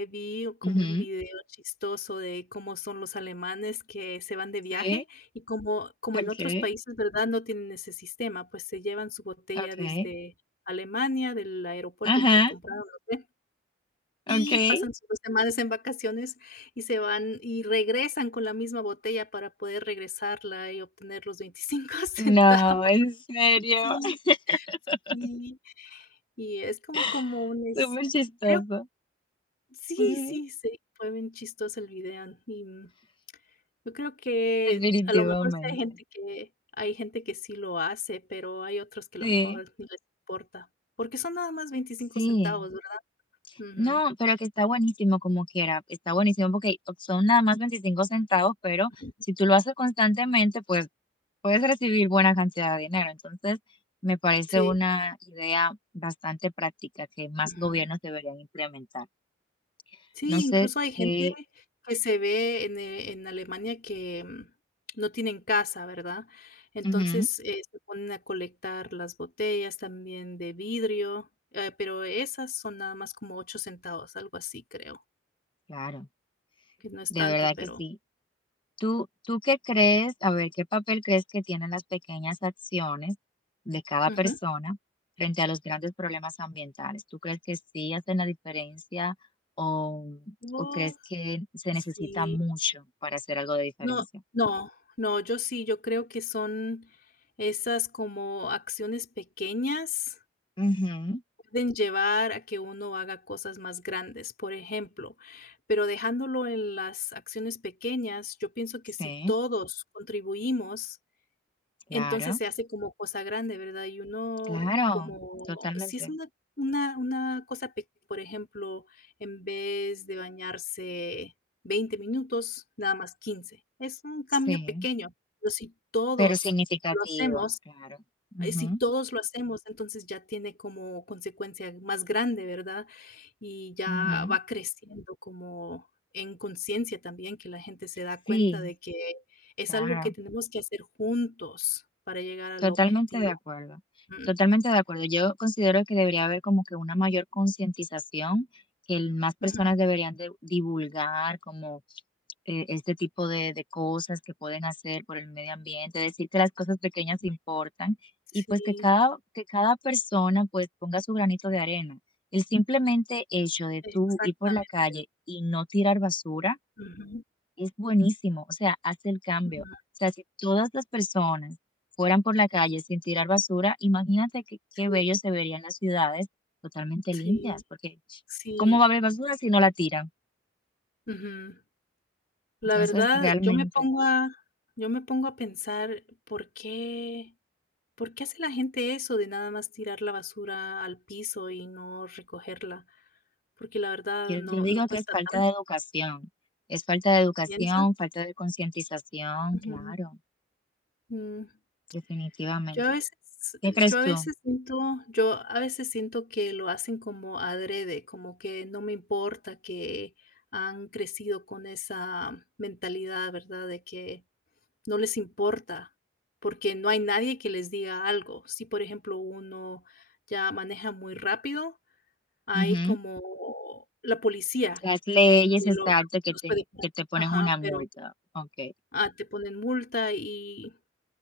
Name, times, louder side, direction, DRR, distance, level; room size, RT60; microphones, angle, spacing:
voice 1, 0.0-1.4 1.8-5.0 5.5-10.3 10.7-12.1 12.5-13.2 14.3-14.9 15.2-22.6 23.8-24.2 25.1-26.1 26.4-27.8 28.5-28.6 29.9-32.9 33.9-36.5 36.8-39.9 40.3-40.7 41.0-43.0 43.6-44.0 49.0-49.1 54.5-54.8 57.4-57.9 60.2-61.4 61.8-64.5 64.9-67.6 67.9-71.3 71.5-75.0 76.8-77.8 84.1-84.4 90.4-90.9 92.0-92.4 93.8-94.0 94.3-96.9 97.4-100.0 101.5-111.0 111.9-116.3 116.6-117.7 118.1-118.8 119.2-121.3 121.6-123.5 123.8-125.1 125.4-126.4 126.9-127.6 128.4-135.8 136.1-139.2 139.6-141.8 142.1-142.8 143.1-143.4 144.1-144.3 149.4-149.7 158.5-158.9 163.8-164.7 166.8-167.2 169.4-169.8 174.9-175.0 177.1-177.6 178.3-178.8 181.1-181.6 182.6-184.4 184.8-186.0 186.3-187.3 188.0-192.9 193.6-195.4 197.5-197.9 199.5-200.0 201.1-201.5 202.7-203.1 203.7-204.2 204.4-210.1 210.5-214.2 214.9-215.9 216.4-219.8 220.3-221.7 222.5-224.8 225.6-225.9 226.5-226.9 227.2-227.8 228.9-230.8, left 2 dB, 50° left, 4.2 m, -32 dB
voice 2, 0.6-1.1 4.7-5.0 6.1-6.7 9.5-10.1 12.0-12.6 14.3-14.9 22.2-25.2 26.9-27.2 27.7-28.8 30.0-30.4 34.7-35.8 39.2-39.6 42.2-42.6 43.8-48.9 49.3-50.9 51.4-53.6 54.0-56.7 57.0-59.0 60.3-60.7 61.0-61.3 66.8-67.3 75.7-76.1 77.1-78.0 78.8-83.2 83.7-84.8 85.2-89.1 89.6-94.0 100.6-101.2 109.0-109.3 111.9-112.4 114.5-115.1 115.5-116.1 124.5-124.8 126.2-127.4 128.3-128.8 133.9-134.4 138.3-138.7 139.7-140.1 142.6-143.8 144.3-148.5 148.9-151.8 152.5-158.0 158.3-162.0 162.3-166.6 167.6-169.6 170.0-170.1 170.4-171.6 172.0-174.4 174.8-176.3 176.7-177.6 177.8-178.2 178.6-180.1 182.8-183.7 194.3-196.3 196.7-200.1 201.9-202.8 203.6-204.3 222.5-223.0 224.8-226.6 227.0-228.1 228.3-228.7, left 2 dB, 25° left, 1.3 m, -26 dB
open air
head